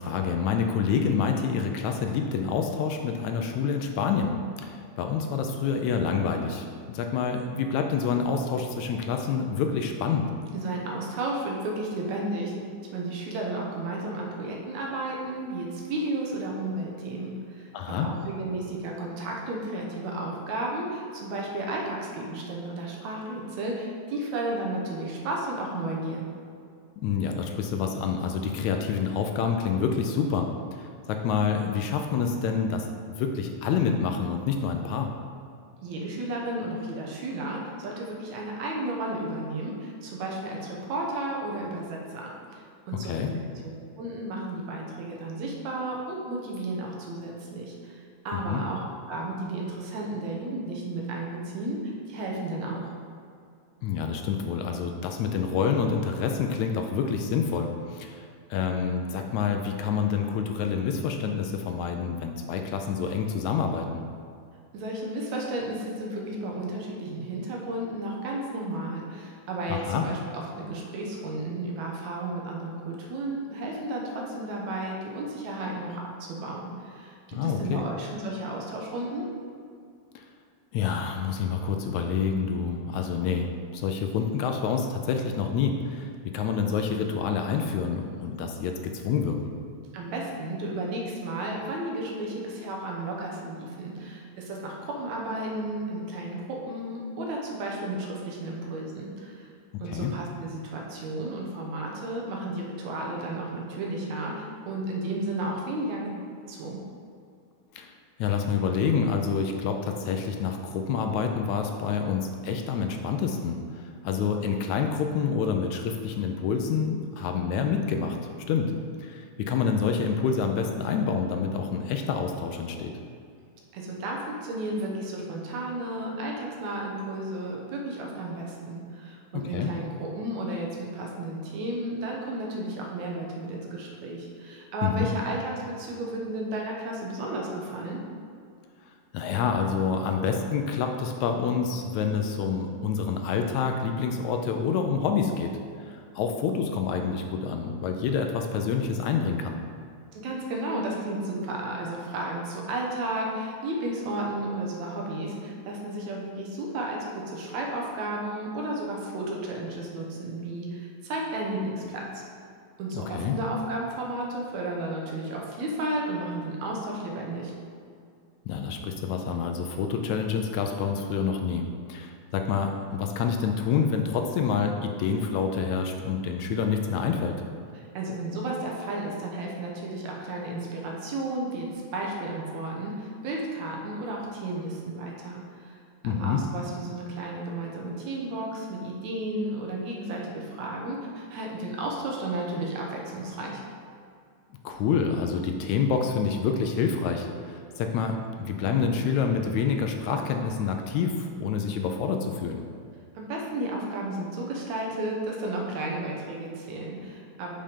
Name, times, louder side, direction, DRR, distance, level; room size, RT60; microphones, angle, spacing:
voice 1, 0.0-10.3 17.7-18.1 27.0-35.1 43.0-43.3 48.3-48.6 53.8-64.0 69.7-70.0 77.3-77.8 80.2-80.3 80.7-89.4 99.8-100.1 107.7-107.9 108.2-118.2 118.5-118.7 119.0-122.9 129.3-129.7 134.8-135.1 139.1-145.5 145.8-149.6 162.9-163.4 168.5-177.4 186.0-186.4 194.7-202.6, left 6 dB, 80° left, 4 dB, 1.9 m, -27 dB
voice 2, 10.5-12.5 12.9-26.2 35.8-43.1 44.0-52.9 64.7-79.3 89.9-99.5 99.8-106.1 106.5-106.8 123.7-138.0 150.1-162.2 162.8-167.5 177.7-185.8 186.0-193.6 203.1-207.5, right 2 dB, 70° right, -1 dB, 2.3 m, -33 dB
6.5 x 5.5 x 5.1 m, 2.3 s
omnidirectional pair, 3.4 m